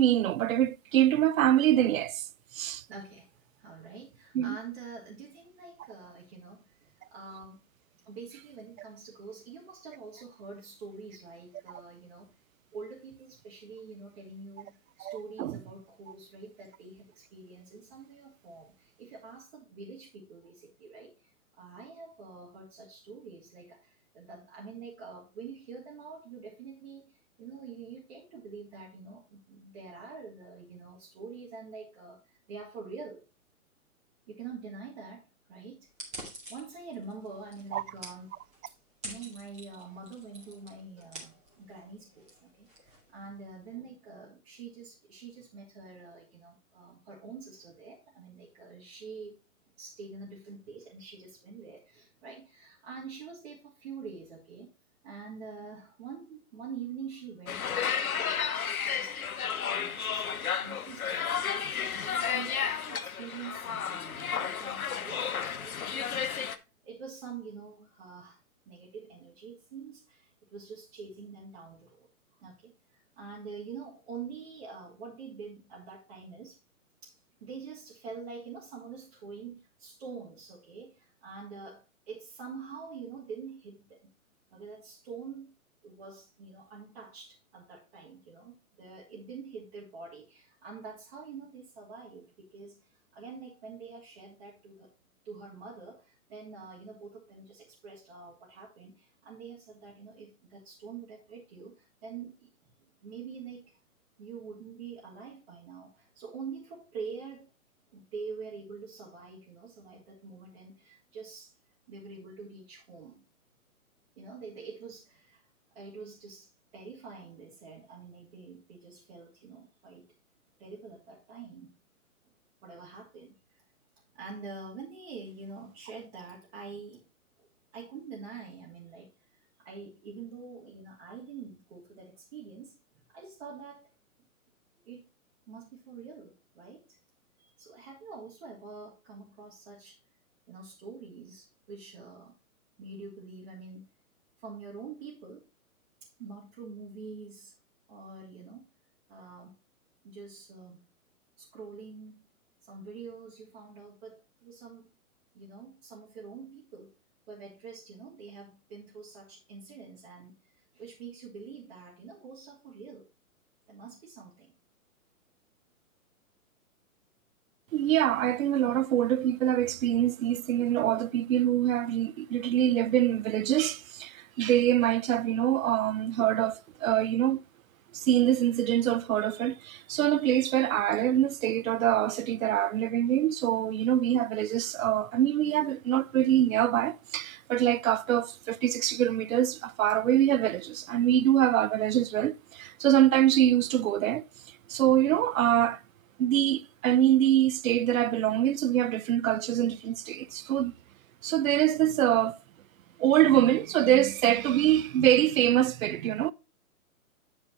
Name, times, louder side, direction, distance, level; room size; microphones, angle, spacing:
voice 1, 0.0-2.2 2.5-2.8 4.3-4.6 15.0-15.5 37.7-37.8 167.7-177.4 177.9-195.8 196.2-200.7 201.2-202.4 203.0-206.3, right 12 dB, 65° right, 0.5 m, -25 dB
voice 2, 2.9-7.6 8.0-12.4 12.7-33.2 34.3-35.9 36.5-38.4 38.7-38.8 39.0-49.4 49.8-54.7 55.0-57.9 58.2-59.3 59.7-66.5 66.8-76.6 77.0-84.1 84.5-85.5 85.8-94.9 95.2-102.7 103.0-103.8 104.2-107.5 107.9-111.5 111.9-113.2 114.2-115.5 115.7-120.1 120.6-121.7 122.6-123.6 124.1-127.1 127.4-132.7 133.1-133.9 134.8-135.0 135.5-137.0 137.4-140.0 140.5-142.3 142.8-143.9 144.4-145.4 146.0-147.6 147.9-148.7 149.1-149.6 150.0-150.8 151.4-152.3 152.6-154.9 155.3-156.9 157.3-163.0 163.7-164.5, right 5 dB, 45° right, 2.9 m, -46 dB
sound 1, 35.9-43.6, right 1 dB, 15° right, 2.3 m, -48 dB
sound 2, 57.5-66.6, left 7 dB, 75° left, 1.0 m, -32 dB
8.9 x 5.0 x 4.3 m
hypercardioid pair, 135°, 43 cm